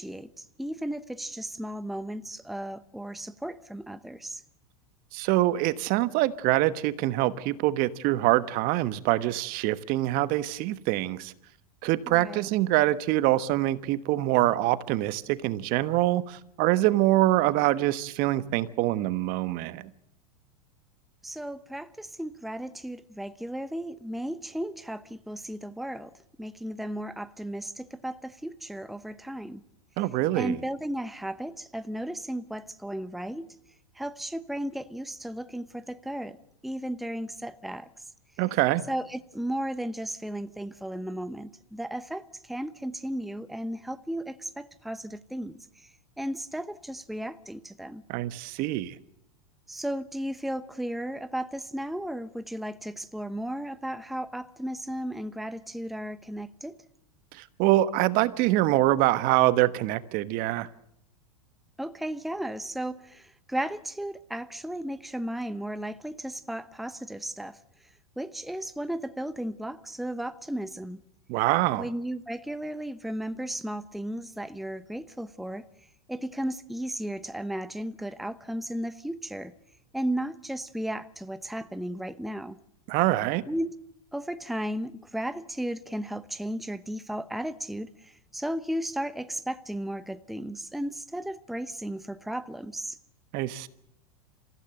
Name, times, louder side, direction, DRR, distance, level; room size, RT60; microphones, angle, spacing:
voice 1, 0.0-4.4 12.1-12.5 21.2-26.1 26.4-29.6 30.3-33.6 33.9-36.4 36.6-38.0 38.9-48.0 49.7-56.8 61.8-71.0 71.8-79.5 79.9-82.6 83.5-83.8 84.1-93.0, right 1 dB, ahead, 13 dB, 0.9 m, -35 dB
voice 2, 5.1-11.3 11.8-19.8 30.0-30.6 38.4-38.8 48.1-49.0 57.3-60.7 71.3-71.9 82.9-83.4 93.3-93.7, right 16 dB, 50° right, 15 dB, 1.2 m, -25 dB
27.0 x 15.5 x 7.8 m, 0.77 s
hypercardioid pair, 100°, 19 cm